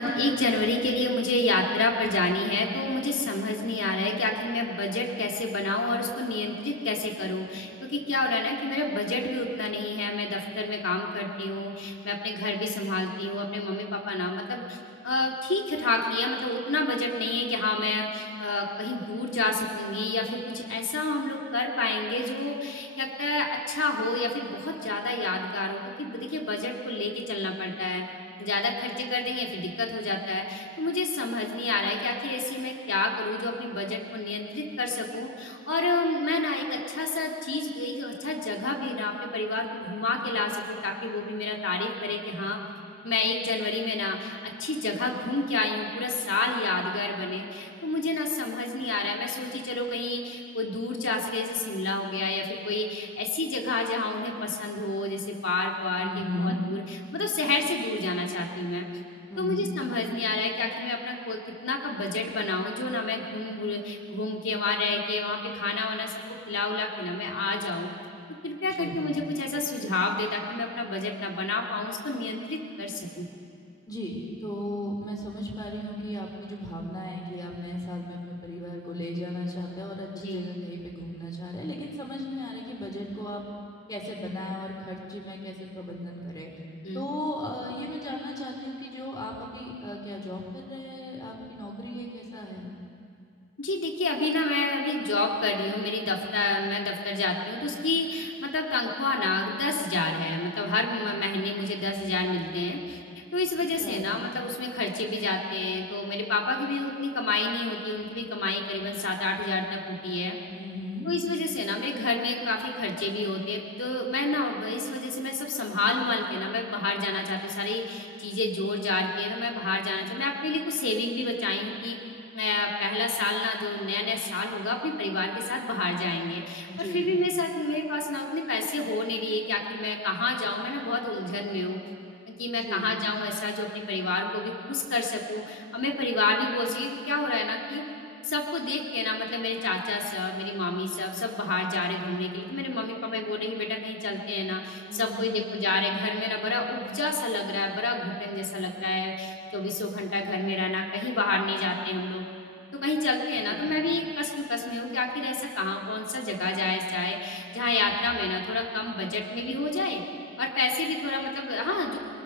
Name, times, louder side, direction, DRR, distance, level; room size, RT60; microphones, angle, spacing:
voice 1, 0.0-14.8 15.0-28.0 28.4-42.6 43.0-58.8 59.4-66.1 66.5-67.9 68.4-73.3 80.1-80.4 86.8-87.1 93.6-103.0 103.3-110.4 111.0-122.0 122.3-131.8 132.3-137.8 138.3-152.2 152.7-160.0 160.4-162.0, left 2 dB, 75° left, 1 dB, 2.6 m, -29 dB
voice 2, 56.0-56.6 59.3-59.7 68.7-69.0 73.9-83.4 83.9-86.5 86.9-92.7 103.8-104.0 110.5-111.1 126.7-127.0 132.6-132.9 144.9-145.4 153.5-153.7, left 1 dB, 20° left, 1 dB, 3.4 m, -36 dB
23.5 x 22.5 x 6.5 m, 2.4 s
head